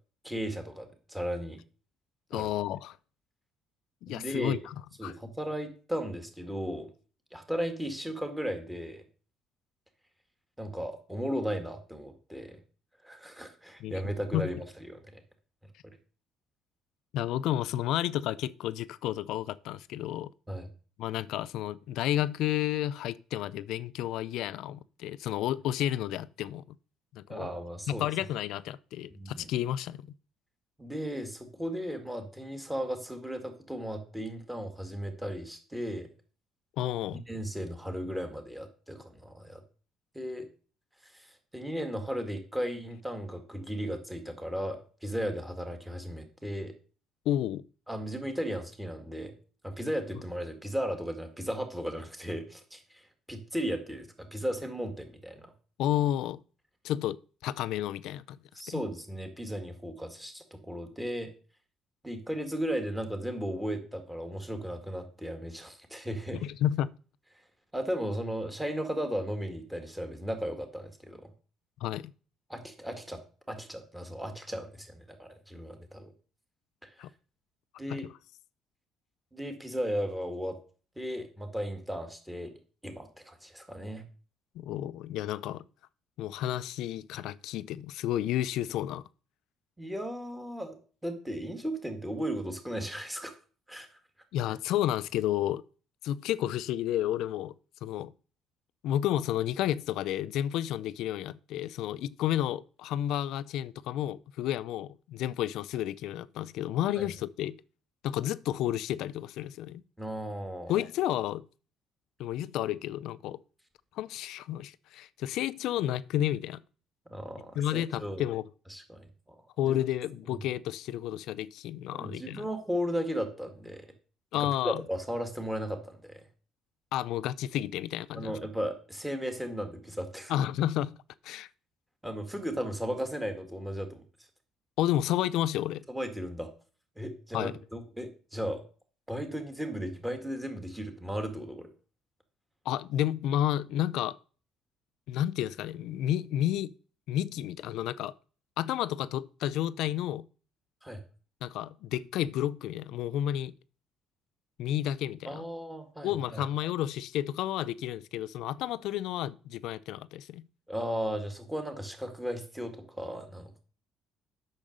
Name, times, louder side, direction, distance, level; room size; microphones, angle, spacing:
voice 1, 0.2-1.6 2.3-2.5 4.1-4.6 5.0-6.9 7.3-9.0 10.6-12.6 13.0-15.2 20.5-20.7 27.3-28.1 29.1-29.5 30.8-36.1 37.3-39.6 40.1-40.5 41.0-46.7 47.9-49.4 49.6-55.5 58.5-61.3 62.0-66.4 67.7-71.3 72.5-73.2 73.5-76.1 76.8-77.1 77.8-78.1 79.3-80.6 81.0-82.5 82.8-84.1 89.8-93.3 93.7-93.9 107.0-107.1 110.0-110.7 117.1-118.2 118.7-119.4 119.7-119.8 120.3-120.4 121.9-123.9 124.4-126.3 128.2-130.3 132.0-134.0 135.9-136.5 137.0-138.6 139.1-141.7 150.8-151.0 155.3-156.4 160.7-163.5, equal, 5° right, 1.9 m, -36 dB
voice 2, 2.3-3.0 4.0-4.7 5.0-5.1 13.8-14.0 14.3-14.5 17.1-20.3 21.0-26.8 27.1-27.5 27.9-30.1 36.8-37.2 47.3-47.7 55.8-56.4 56.8-57.2 57.4-58.4 58.7-58.8 66.3-66.9 71.8-72.1 77.0-77.1 77.9-78.0 84.6-85.6 86.2-89.0 94.3-95.6 96.0-97.5 97.8-98.1 98.8-107.6 108.0-109.8 110.7-111.5 112.2-113.4 114.0-116.6 117.6-118.5 119.6-122.5 124.3-124.8 126.9-128.3 130.3-131.0 131.2-131.5 134.8-135.9 137.3-137.5 142.7-144.2 145.1-146.7 147.1-148.1 148.6-150.3 151.4-153.5 154.6-155.4 156.0-160.5, left 12 dB, 75° left, 0.5 m, -31 dB
8.8 x 6.4 x 6.5 m
cardioid pair, 130°, 0 cm